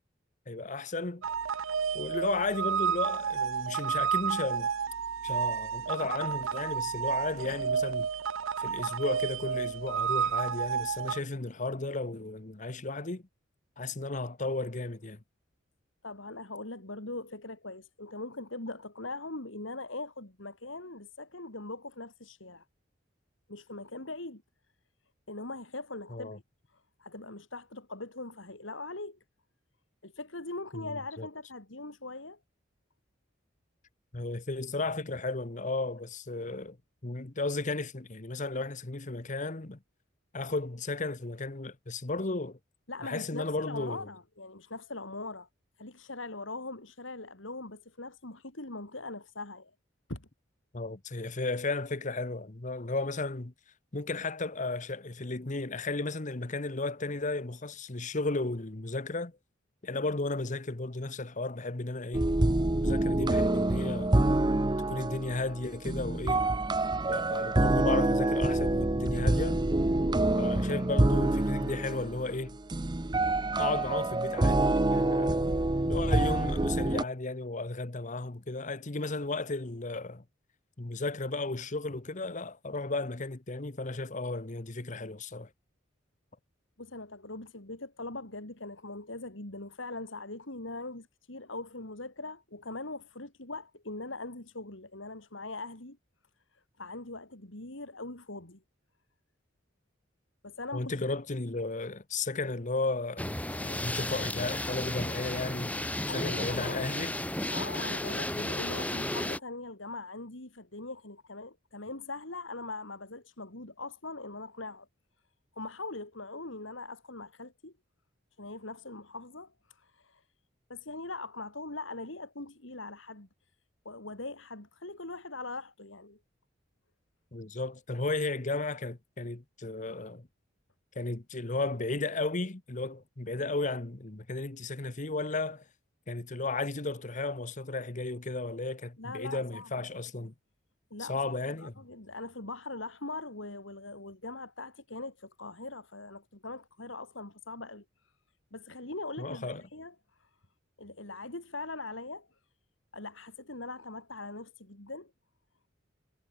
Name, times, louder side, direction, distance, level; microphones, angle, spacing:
voice 1, 0.5-1.3 1.9-4.7 5.2-8.1 8.6-13.2 13.8-15.2 26.1-26.4 30.7-31.3 34.1-36.8 37.0-39.8 40.3-42.6 43.0-44.1 50.7-53.5 53.9-59.3 59.8-62.3 62.7-64.1 64.9-66.4 67.0-69.6 70.4-72.6 73.6-75.4 75.8-80.2 80.8-85.5 100.7-107.1 127.3-130.3 130.9-135.6 136.1-140.3 141.0-141.8 149.2-149.6, left 3 dB, 40° left, 1.1 m, -34 dB
sound 1, 1.2-11.2, right 7 dB, 90° right, 0.6 m, -31 dB
voice 2, 16.0-22.6 23.5-24.4 25.3-26.4 27.0-29.2 30.0-32.4 42.9-45.5 45.8-49.7 50.1-50.3 86.8-96.0 96.8-98.6 100.4-100.9 106.1-107.0 107.5-114.9 115.6-117.7 118.4-120.2 120.7-123.3 123.9-126.2 139.0-139.8 140.9-141.2 141.6-147.8 148.5-149.9 150.8-152.3 152.9-155.1, left 2 dB, 75° left, 3.7 m, -41 dB
sound 2, 62.1-77.0, right 2 dB, 20° right, 0.7 m, -27 dB
sound 3, 103.2-109.4, left 1 dB, 10° left, 2.3 m, -33 dB
head